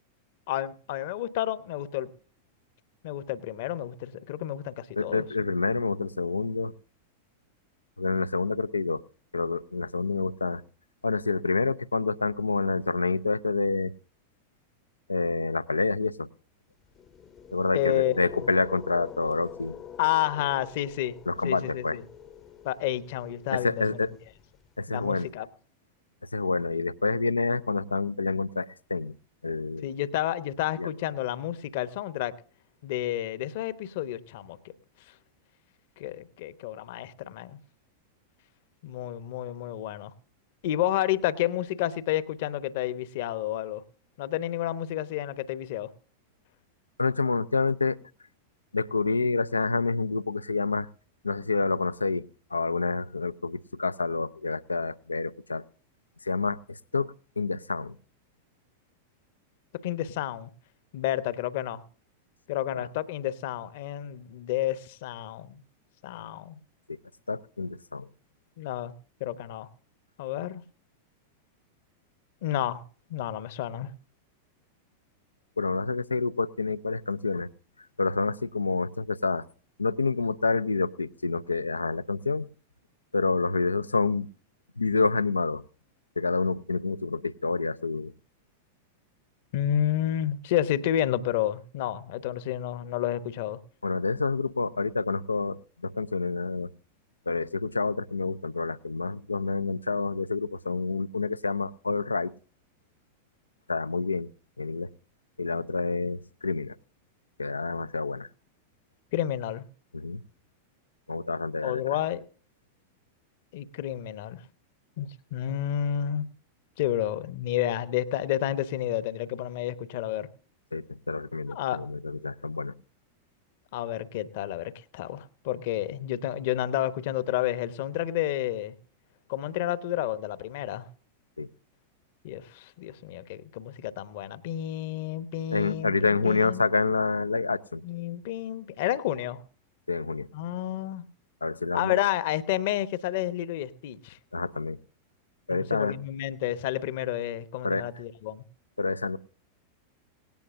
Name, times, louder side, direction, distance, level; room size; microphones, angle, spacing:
voice 1, 0.5-2.1 3.0-5.2 17.7-18.2 20.0-21.2 21.4-22.0 22.6-24.0 24.9-25.5 29.8-32.3 32.8-34.6 36.0-37.6 38.8-40.1 40.6-43.8 44.2-45.9 59.8-60.5 60.9-61.8 62.5-65.6 66.0-66.6 68.6-68.9 69.2-69.7 70.2-70.6 72.4-72.8 73.1-73.9 89.5-93.6 109.1-109.6 111.6-112.2 113.5-114.4 115.0-116.3 116.8-120.3 121.5-121.8 123.7-128.7 129.3-130.9 132.2-136.0 136.2-136.6 137.8-139.4 140.3-141.0 141.7-144.2 145.5-148.4, left 12 dB, 50° left, 1.0 m, -30 dB
voice 2, 5.0-6.7 8.0-9.0 9.3-10.6 11.0-13.9 15.1-16.3 17.5-19.8 21.3-22.0 23.5-24.1 24.8-25.3 26.3-29.1 29.4-29.9 30.8-30.9 47.0-48.0 48.7-50.9 51.2-55.6 56.2-58.0 62.7-62.9 66.9-67.0 67.3-68.1 75.6-77.5 78.0-79.4 79.8-82.5 83.1-84.3 84.8-85.6 86.2-88.1 93.8-96.7 97.3-102.3 103.7-104.3 104.6-104.9 105.4-106.8 107.4-108.3 109.9-110.2 111.1-112.0 120.7-122.7 131.4-131.5 135.5-137.8 139.9-140.3 141.4-141.9 144.3-144.8 145.5-146.0 147.6-147.9 148.8-149.2, left 4 dB, 80° left, 0.5 m, -28 dB
sound 1, 16.8-24.9, left 9 dB, 25° left, 0.8 m, -45 dB
18.5 x 17.5 x 2.6 m
figure-of-eight pair, 90°, 0 cm